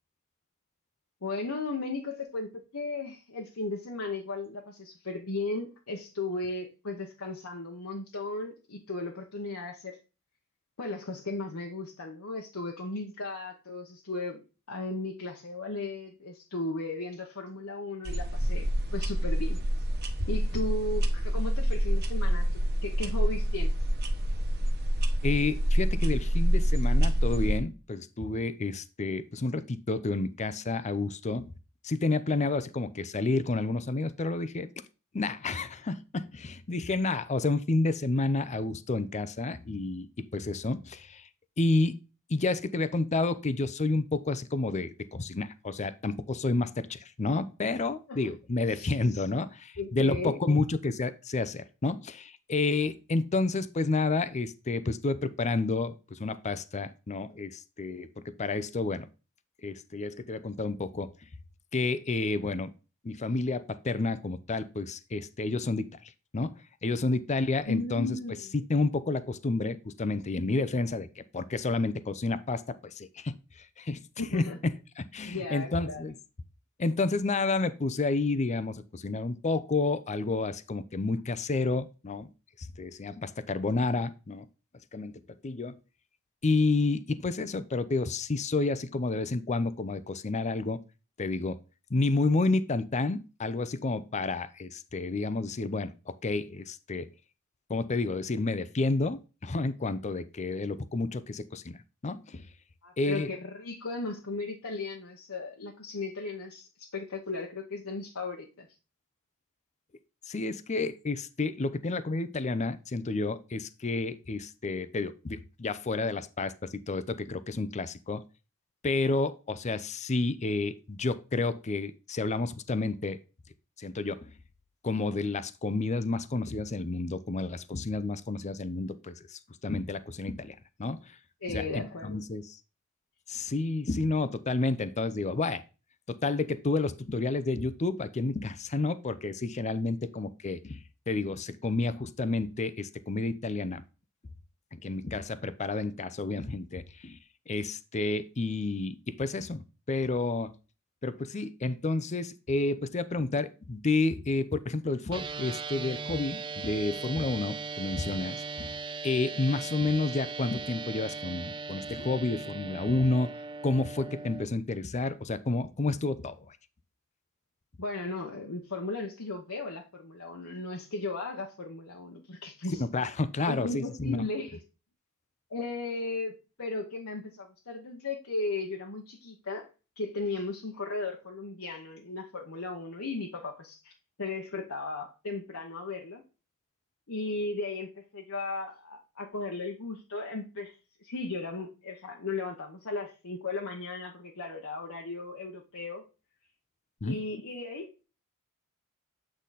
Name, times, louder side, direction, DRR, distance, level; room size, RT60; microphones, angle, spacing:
voice 1, 1.2-10.0 10.8-14.4 14.7-19.6 20.3-23.8 48.1-48.3 48.8-48.9 49.8-50.4 67.7-68.6 74.2-74.6 75.2-76.0 102.8-108.7 131.4-132.2 167.8-172.8 173.5-174.6 175.5-179.7 180.0-183.9 184.2-186.2 187.1-196.0 197.0-198.0, left 3 dB, 75° left, 1 dB, 1.0 m, -36 dB
sound 1, 18.0-27.6, equal, 50° right, 1.2 m, -26 dB
voice 2, 25.2-31.5 31.8-34.7 35.1-41.3 41.6-42.0 42.3-59.1 59.6-61.1 61.7-62.7 63.0-66.5 66.8-68.2 68.5-76.1 76.8-82.3 82.6-84.5 84.9-85.8 86.4-90.8 91.2-91.6 91.9-97.1 97.7-101.8 102.0-102.5 103.0-103.3 110.3-118.2 118.8-123.2 123.8-124.3 124.8-131.2 131.5-132.6 133.3-135.6 136.1-140.8 141.1-143.8 144.8-147.2 147.5-150.5 151.0-158.7 159.0-163.4 163.6-166.6 172.7-174.2 197.0-197.2, left 3 dB, 30° left, 14 dB, 0.5 m, -30 dB
sound 2, 155.1-164.4, right 4 dB, 20° right, 0.3 m, -38 dB
8.4 x 3.9 x 4.0 m, 0.31 s
head